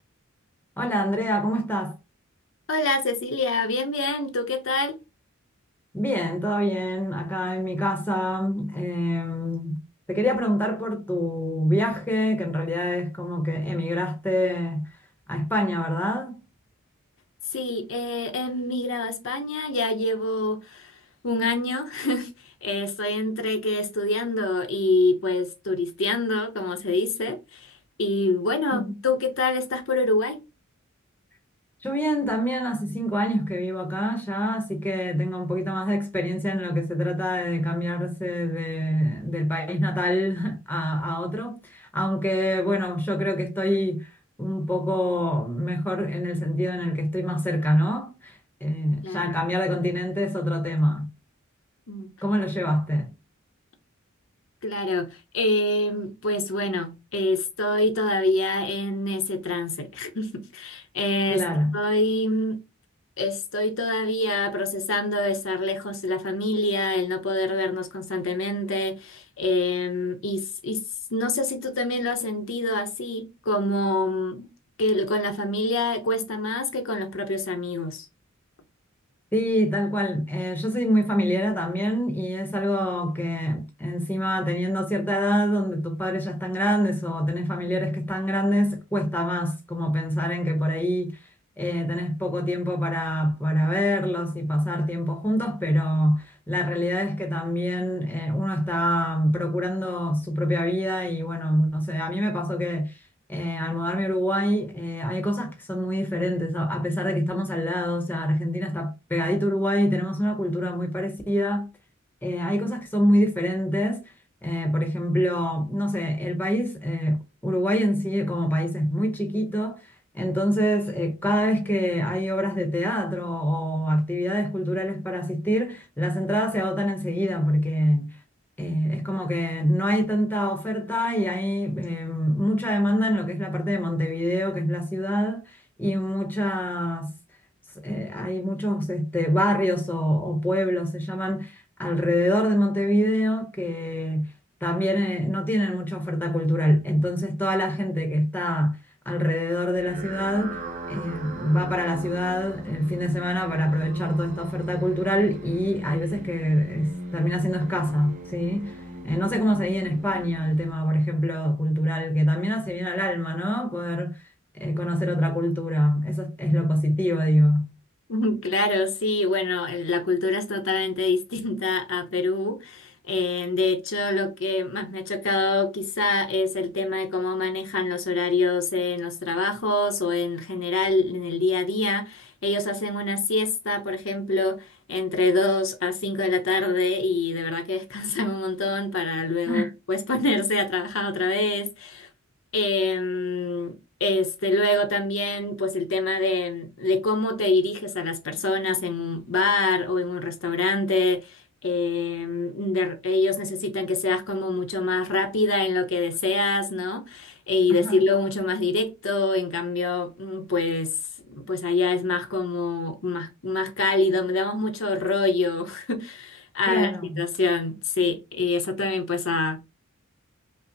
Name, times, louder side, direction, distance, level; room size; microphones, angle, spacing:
voice 1, 0.8-1.9 5.9-9.8 10.1-14.9 15.3-16.4 28.7-28.9 31.8-44.1 44.4-51.1 52.2-53.1 61.3-61.8 79.3-91.1 91.6-102.9 103.3-111.7 112.2-114.0 114.4-119.8 120.1-128.1 128.6-135.5 135.8-137.1 137.7-144.3 144.6-148.8 149.1-150.6 150.9-158.8 159.0-164.1 164.6-167.7 189.5-189.7 207.7-208.0 216.7-217.2, equal, 10° left, 0.7 m, -25 dB
voice 2, 2.7-5.0 17.5-20.9 21.2-22.3 22.6-27.7 28.0-30.4 49.0-49.4 51.9-52.1 54.6-62.6 63.2-70.8 71.1-74.5 74.8-78.1 159.4-159.6 168.1-192.1 192.5-193.7 194.0-210.9 211.3-216.9 217.2-219.6, left 2 dB, 65° left, 0.7 m, -25 dB
sound 1, 149.8-161.2, right 1 dB, 40° right, 0.7 m, -38 dB
5.3 x 2.0 x 2.7 m
head